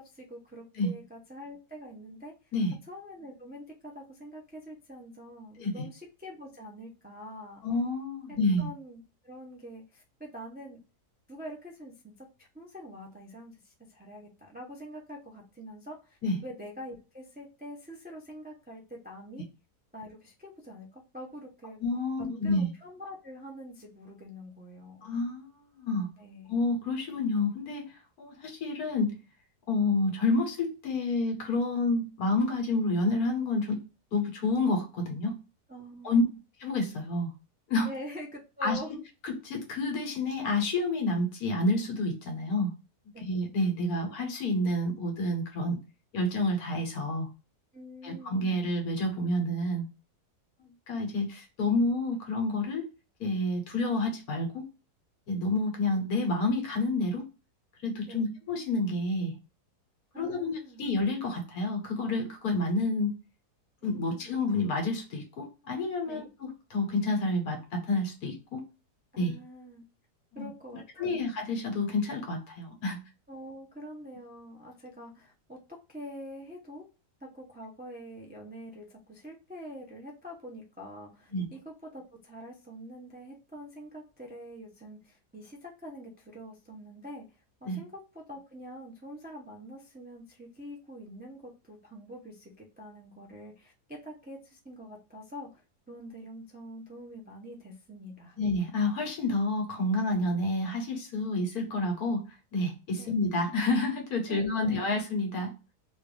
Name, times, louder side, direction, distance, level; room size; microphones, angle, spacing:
voice 1, 0.0-2.5 2.9-7.6 8.3-10.8 11.3-19.5 19.9-21.8 22.2-25.0 26.2-26.5 35.7-36.4 37.8-39.0 43.1-43.3 47.7-48.5 58.1-58.3 60.1-60.9 63.8-64.4 66.1-66.3 69.1-69.8 70.3-71.2 73.3-76.9 77.2-87.2 87.6-98.4 103.0-103.1 104.3-104.9, equal, 15° right, 0.3 m, -45 dB
voice 2, 7.6-8.7 16.2-16.4 21.8-22.7 25.0-26.1 26.5-29.2 29.7-33.8 34.1-35.4 36.0-36.2 36.6-37.3 37.7-37.9 38.6-38.8 39.2-42.7 43.2-45.8 46.1-47.3 48.0-49.8 50.9-52.9 53.2-54.7 55.3-57.3 57.8-59.3 60.2-63.2 63.8-68.6 69.2-69.3 70.3-70.5 71.0-73.0 81.3-81.4 87.6-87.8 98.4-102.3 102.5-105.5, left 2 dB, 65° left, 1.6 m, -29 dB
3.3 x 2.6 x 3.3 m
omnidirectional pair, 1.7 m